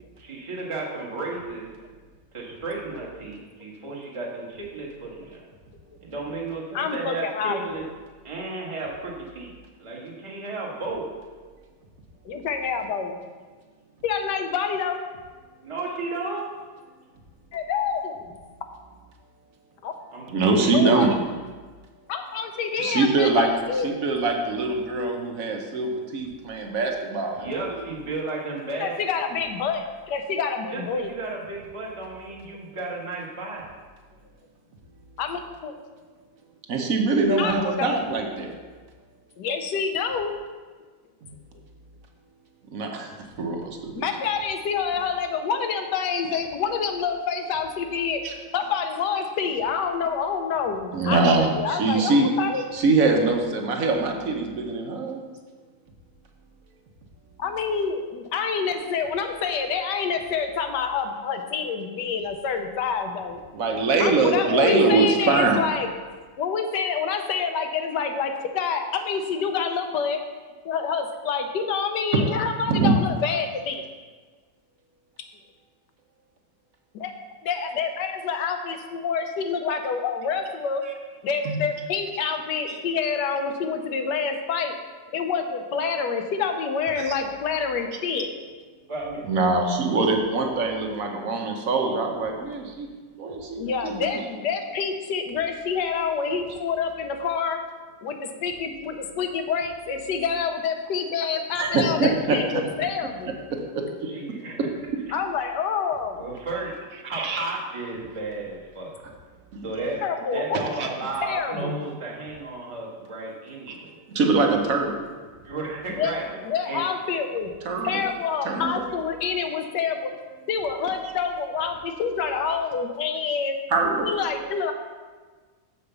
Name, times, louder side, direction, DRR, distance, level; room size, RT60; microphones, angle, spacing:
voice 1, 0.1-1.7 2.3-5.4 6.0-7.8 8.2-9.5 9.8-11.0 15.6-16.4 20.1-20.3 27.3-28.9 30.7-33.6 88.9-89.2 104.0-104.7 106.1-106.7 107.0-108.9 109.6-110.0 110.3-113.9 115.4-116.3 116.6-116.8 117.6-117.8, right 3 dB, 20° right, -3 dB, 1.1 m, -33 dB
voice 2, 6.7-7.7 12.2-13.2 14.0-15.0 17.5-18.4 19.8-19.9 20.7-21.1 22.1-23.9 28.8-31.1 35.2-35.7 37.4-38.0 39.4-40.3 43.9-48.2 48.5-52.6 54.0-54.1 57.4-63.4 64.0-65.9 66.4-70.2 70.6-73.8 76.9-77.1 77.4-80.8 81.2-84.8 85.1-88.3 93.6-97.6 98.0-103.4 105.1-106.3 110.0-110.4 111.2-111.7 116.0-116.2 116.4-117.5 117.8-120.1 120.5-123.5 124.0-124.7, left 6 dB, 75° left, 6 dB, 1.3 m, -27 dB
voice 3, 20.3-21.1 22.8-23.5 23.8-27.7 36.7-38.5 42.7-44.0 48.2-48.4 50.9-52.3 52.7-55.3 63.5-65.6 72.6-72.9 81.4-81.6 82.7-82.8 87.0-87.2 89.3-92.9 93.2-94.1 101.6-102.6 103.5-103.9 107.1-107.4 109.5-109.6 110.8-110.9 111.6-111.7 113.7-113.8 114.1-115.0 117.6-117.9 118.4-118.8 123.7-124.1, right 3 dB, 55° right, 3 dB, 1.2 m, -23 dB
6.9 x 4.9 x 6.8 m, 1.4 s
omnidirectional pair, 1.9 m